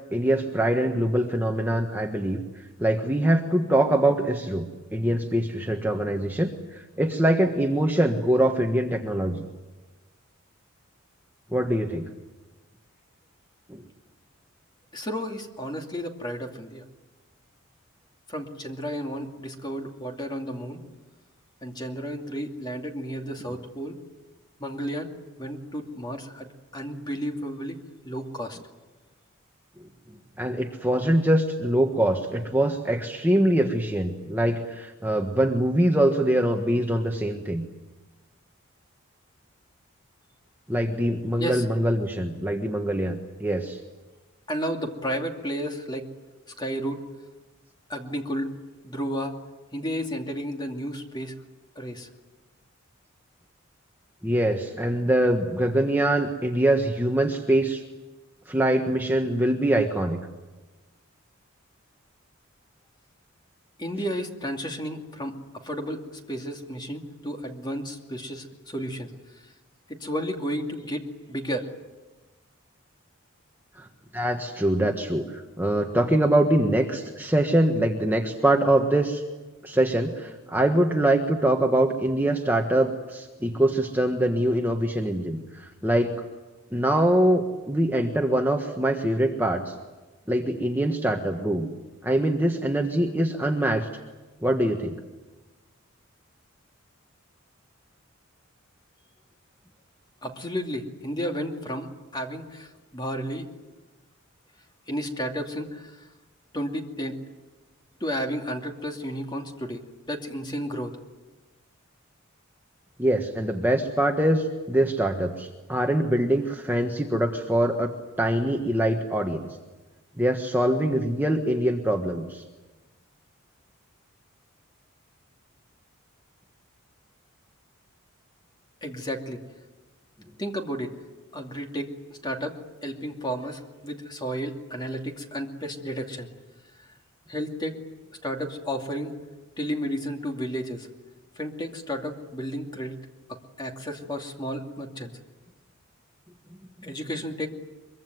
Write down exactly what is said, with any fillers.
India's pride and global phenomenon, I believe. Like we have to talk about ISRO, Indian Space Research Organization. It's like an emotion core of Indian technology. What do you think? ISRO is honestly the pride of India. From Chandrayaan one discovered water on the moon and Chandrayaan three landed near the South Pole, Mangalyaan went to Mars at unbelievably low cost. And it wasn't just low cost, it was extremely efficient. Like uh, one movies also they are based on the same thing. Like the Mangal Yes, Mangal mission, like the Mangalyaan. Yes. and now the private players like Skyroot, Agnikul, Dhruva, India is entering the new space race. Yes, and the Gaganyaan, India's human space flight mission will be iconic. India is transitioning from affordable spaces mission to advanced spacious solutions. It's only going to get bigger. That's true, that's true. Uh, talking about the next session, like the next part of this session, I would like to talk about India startups ecosystem, the new innovation engine. Like now we enter one of my favorite parts, like the Indian startup boom. I mean, this energy is unmatched. What do you think? Absolutely. India went from having barely any startups in twenty ten to having one hundred plus unicorns today. That's insane growth. Yes, and the best part is their startups aren't building fancy products for a tiny elite audience. They are solving real Indian problems. Exactly. Think about it. Agri-tech startup helping farmers with soil analytics and pest detection. Health tech startups offering telemedicine to villages. Fintech startup building credit ac- access for small merchants. Education tech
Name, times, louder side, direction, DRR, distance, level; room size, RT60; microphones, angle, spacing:
voice 1, 0.1-9.4 11.5-12.1 13.7-13.8 30.4-37.6 40.7-43.8 54.2-57.8 58.5-60.2 73.8-73.9 74.1-79.2 79.6-86.1 86.7-89.7 90.3-91.7 92.0-93.9 94.4-94.9 113.0-119.5 120.2-122.4 146.9-147.0, right 1 dB, 10° right, 2 dB, 1.4 m, -24 dB
voice 2, 14.9-16.8 18.3-20.8 21.6-24.0 24.6-25.1 25.4-27.8 28.0-28.6 41.4-41.6 44.5-46.0 46.6-47.0 47.9-48.5 48.8-49.3 49.7-51.3 51.8-52.1 63.8-65.3 65.6-69.1 69.9-71.7 100.2-103.5 104.9-106.1 106.5-107.2 108.0-111.0 128.8-129.4 130.4-131.0 131.3-136.3 137.3-137.8 138.2-139.2 139.6-140.9 141.4-143.0 143.3-145.1 146.8-147.5, equal, 20° left, 3 dB, 2.6 m, -32 dB
24.0 x 23.5 x 9.3 m, 1.2 s
head